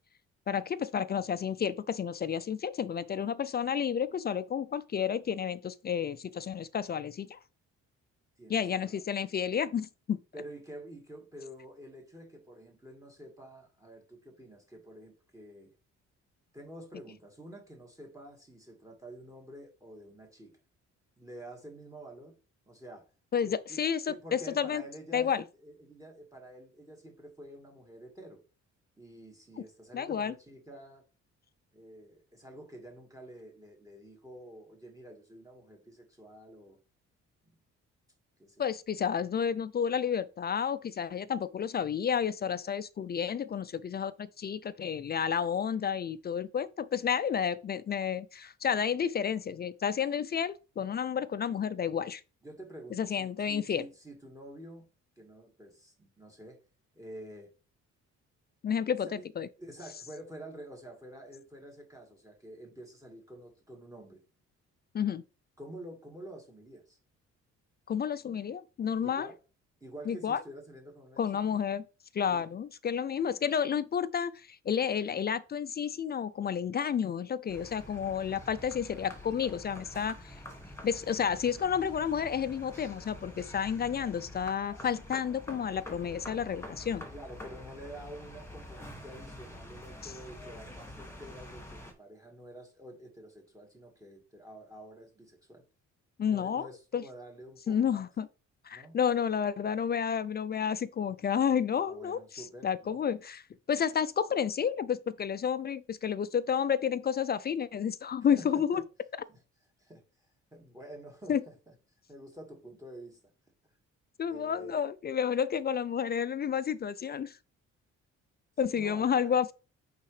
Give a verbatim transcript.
¿Para qué? Pues para que no seas infiel, porque si no serías infiel, simplemente eres una persona libre que sale con cualquiera y tiene eventos, eh, situaciones casuales y ya. Y ahí Tienes ya no toda la existe la razón. infidelidad. Pero, ¿y qué, y qué- pero el hecho de que, por ejemplo, él no sepa, a ver, ¿tú qué opinas? Que, por ejemplo, que tengo dos preguntas. Una, que no sepa si se trata de un hombre o de una chica. ¿Le das el mismo valor? O sea, Pues ya- y, sí, y eso es porque para él totalmente, da ella es, igual, ella- para él ella siempre fue una mujer hetero. Y si está da saliendo con una igual. chica, eh, es algo que ella nunca le, le, le dijo, oye, mira, yo soy una mujer bisexual o qué sé yo. Pues quizás no, no tuvo la libertad o quizás ella tampoco lo sabía y hasta ahora está descubriendo y conoció quizás a otra chica que le da la onda y todo el cuento. Pues me, me, me, me- o sea, no hay diferencia. Si está siendo infiel con un hombre, con una mujer, da igual. Yo te Se pregunto, si, siente si, si, infiel. si tu novio, que no, pues, no sé, eh, Un ejemplo se- hipotético de... exacto, fuera, fuera, al re- o sea, fuera, eh, fuera ese caso, o sea, que empieza a salir con, ot- con un hombre, Ujú. ¿cómo lo, cómo lo asumirías? ¿Cómo lo asumiría? Normal, Igual, igual que si igual. estuviera saliendo con una Con una chica, mujer, pues, igual. claro, es que es lo mismo, es que no, no importa el, el, el acto en sí, sino como el engaño, es lo que, o sea, como la falta de sinceridad conmigo, o sea, me está, ves, o sea, si es con un hombre o con una mujer, es el mismo tema, o sea, porque está engañando, está faltando como a la promesa de la relación. Claro, pero no le da un componente adicional el hecho de que además te enteras de que tu pareja no era heterosexual, sino que te- ahora es bisexual. No, es- no No, es como pues, darle un poco no, más, ¿no? no, no, la verdad no me, ha- no me hace como que, ay, Ah, no, no, bueno, súper, da como, ¿no? pues hasta es comprensible, pues porque él es hombre, y pues que le guste a otro hombre, tienen cosas afines, es todo muy común. Bueno, me gusta tu punto de vista. Eh, Supongo, y me imagino que con las mujeres es la misma situación. no, conseguimos algo, af-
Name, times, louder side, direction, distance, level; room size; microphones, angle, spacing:
voice 1, 0.5-7.4 8.5-10.2 23.3-24.8 25.1-25.4 29.9-30.3 38.6-52.2 52.9-53.8 58.6-59.5 64.9-65.2 67.9-69.3 70.1-70.4 71.2-71.8 72.1-80.4 80.8-87.0 90.0-90.1 96.2-97.0 97.7-98.3 98.6-103.4 103.7-108.8 111.3-111.4 114.2-117.4 118.6-119.5, left 7 dB, 35° left, 0.4 m, -31 dB
voice 2, 8.4-9.0 10.3-15.7 16.5-20.5 21.2-22.4 22.7-23.1 23.4-23.8 24.1-28.4 29.0-31.0 31.7-36.8 38.4-38.6 52.4-54.8 55.2-56.6 56.9-57.5 58.8-59.2 59.6-64.2 65.6-67.0 69.0-69.3 69.8-71.2 72.3-72.5 87.1-95.6 96.3-98.1 98.7-99.0 101.7-103.0 108.2-108.8 109.3-109.4 109.8-110.0 110.5-111.5 112.1-113.2 114.3-114.8 118.6-119.4, right 1 dB, 10° right, 1.8 m, -48 dB
sound 1, 77.5-91.9, left 1 dB, 10° left, 2.0 m, -47 dB
8.5 x 3.7 x 3.3 m
cardioid pair, 90°, 30 cm